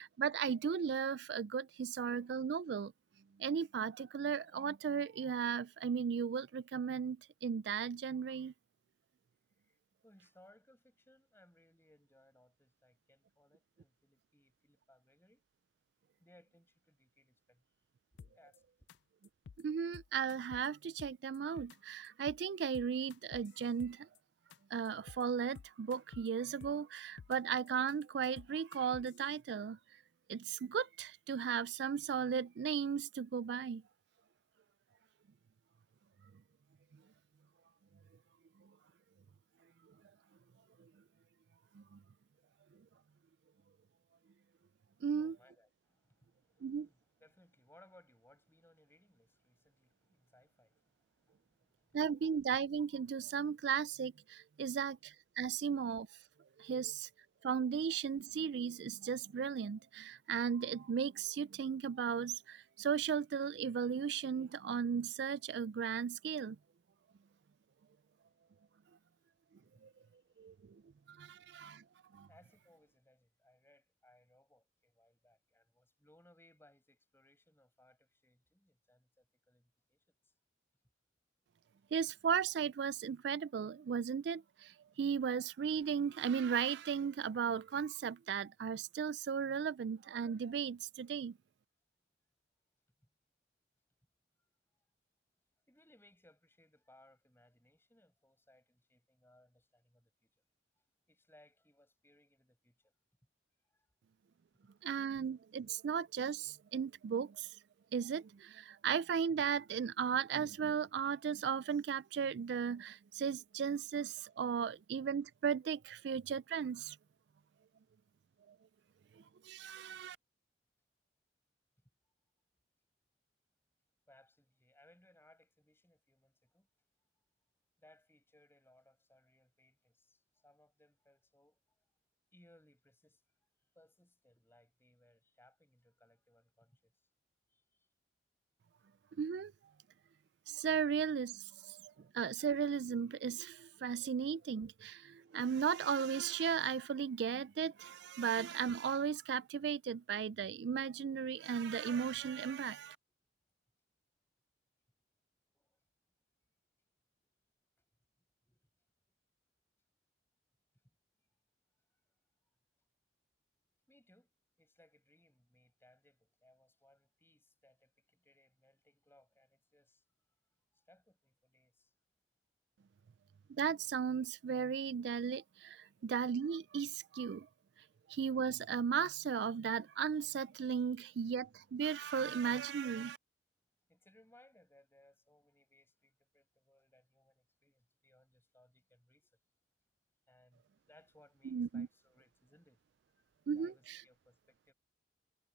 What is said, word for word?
But I do love a good historical novel. Any particular author you have, I mean, you will recommend in that genre? For historical fiction, I'm really enjoyed authors like Ken Follett and Philippi, Philippa Gregory. Their attention to detail is fantastic. Mm-hmm, I'll have to check them out. I think I read a Gent uh, Follett book years ago, but I can't quite recall the title. It's good to have some solid names to go by. Oh Mm, my god. mhm. Definitely. What about you? What's been on your reading list recently in sci-fi? I've been diving into some classic Isaac Asimov. His Foundation series is just brilliant, and it makes you think about societal evolution on such a grand scale. Asimov is a legend. I read I, Robot a while back and was blown away by his exploration of artificial intelligence and its ethical implications. His foresight was incredible, wasn't it? He was reading, I mean, writing about concepts that are still so relevant and debates today. It really makes you appreciate the power of imagination and foresight in shaping our understanding of the future. It's like he was peering into the future. And it's not just in books, is it? I find that in art as well, artists often capture the genesis or even predict future trends. Absolutely. I went to an art exhibition a few months ago that featured a lot of surreal paintings. Some of them felt so eerily persist- persistent, like they were tapping into a collective unconscious. Mhm. Surrealis- uh, Surrealism is fascinating. I'm not always sure I fully get it, but I'm always captivated by the imaginary and the emotional impact. Me too. It's like a dream made tangible. There was one piece that depicted a melting clock, and it just stuck with me for days. That sounds very Dali- Dali-esque. He was a master of that unsettling yet beautiful imaginary. It's a reminder that there are so many ways to interpret the world and human experience beyond just logic and reason. And that's what makes life so rich, isn't it? The Mhm. diversity of perspective.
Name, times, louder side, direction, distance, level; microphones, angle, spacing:
voice 1, 0.0-2.9 3.4-8.5 19.6-24.1 24.7-30.0 30.3-33.8 41.7-42.0 45.0-45.4 46.6-46.9 51.9-56.2 56.6-57.1 57.4-66.6 69.8-69.9 70.4-70.8 71.1-71.8 72.1-72.3 81.9-91.4 104.8-107.6 107.9-117.0 118.5-118.6 119.2-120.2 139.2-139.5 140.5-153.0 173.5-177.5 178.1-183.2 191.5-191.9 193.5-194.0, right 7 dB, 65° right, 0.3 m, -36 dB
voice 2, 9.6-15.4 16.2-17.6 18.3-19.0 45.0-52.0 70.0-70.5 72.3-80.3 94.4-94.5 95.7-100.3 101.1-102.9 103.7-103.9 104.6-104.7 114.6-114.8 124.1-126.7 127.8-131.6 132.3-133.2 133.8-136.9 137.5-137.9 155.5-155.8 158.4-158.7 163.9-164.3 164.6-170.0 170.7-171.9 175.8-175.9 180.8-181.0 183.9-189.4 190.3-192.8 193.5-194.7, left 1 dB, 15° left, 7.3 m, -68 dB
sound 1, 18.2-18.6 18.9-19.0 19.2-19.6 19.9-20.7 21.0-21.8 22.0-22.4 22.7-24.2 24.5-24.6 24.8-25.2 25.5-26.3 26.6-27.4 27.7-29.2, left 6 dB, 70° left, 0.4 m, -53 dB
head